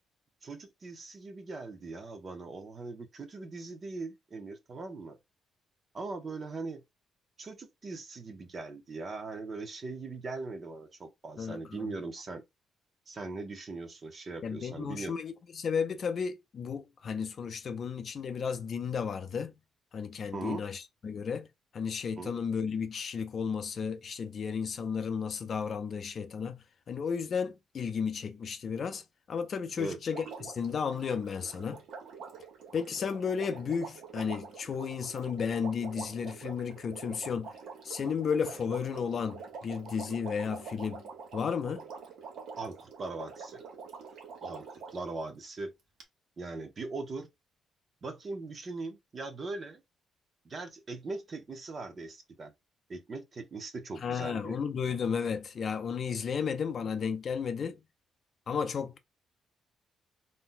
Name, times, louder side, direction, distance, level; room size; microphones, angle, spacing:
voice 1, 0.4-5.2 5.9-6.8 7.4-12.4 13.1-15.1 20.3-20.6 22.2-22.3 29.8-30.0 42.6-43.6 44.4-45.7 46.4-47.3 48.0-49.8 50.4-52.5 52.9-54.6, right 3 dB, 30° right, 0.6 m, -40 dB
voice 2, 11.4-11.9 14.4-19.5 19.9-21.5 21.7-26.6 26.9-31.8 32.7-37.5 37.8-41.0 41.3-41.8 54.0-57.8 58.5-59.0, left 6 dB, 40° left, 0.4 m, -33 dB
Water, 30.1-45.1 46.0-46.1, right 5 dB, 70° right, 1.0 m, -46 dB
2.7 x 2.1 x 3.7 m
cardioid pair, 160°, 0 cm